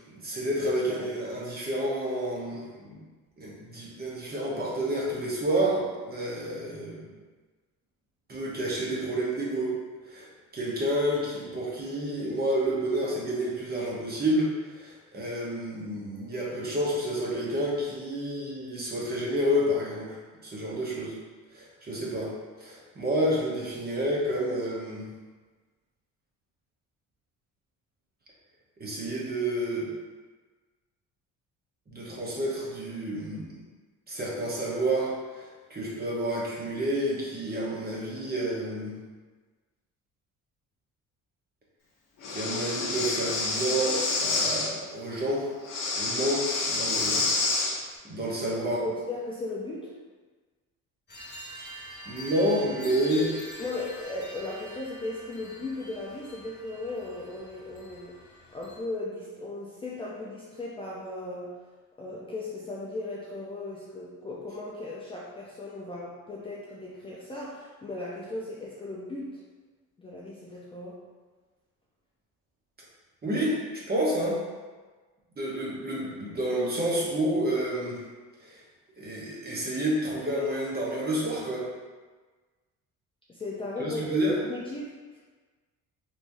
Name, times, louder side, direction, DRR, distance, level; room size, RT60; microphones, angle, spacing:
voice 1, 0.0-3.0 3.4-7.1 8.3-9.7 10.1-10.3 10.5-20.2 20.4-21.1 21.5-22.3 22.6-25.1 28.8-29.9 31.9-33.6 34.1-39.0 42.3-45.5 46.0-48.8 52.1-53.3 73.2-74.4 75.4-78.0 78.4-78.6 79.0-81.6 83.8-84.4, right 1 dB, 30° right, -5 dB, 0.9 m, -29 dB
Breathing, 42.2-44.7 45.6-47.8, left 3 dB, 70° left, 0.9 m, -28 dB
voice 2, 48.8-49.9 53.6-58.2 58.5-61.5 62.0-69.4 70.0-71.0 83.3-85.2, left 2 dB, 15° left, -6 dB, 0.4 m, -37 dB
Ambience Wind Chimes B, 51.1-58.8, equal, 30° left, 1.0 m, -45 dB
3.4 x 3.1 x 2.6 m, 1.4 s
cardioid pair, 120°, 34 cm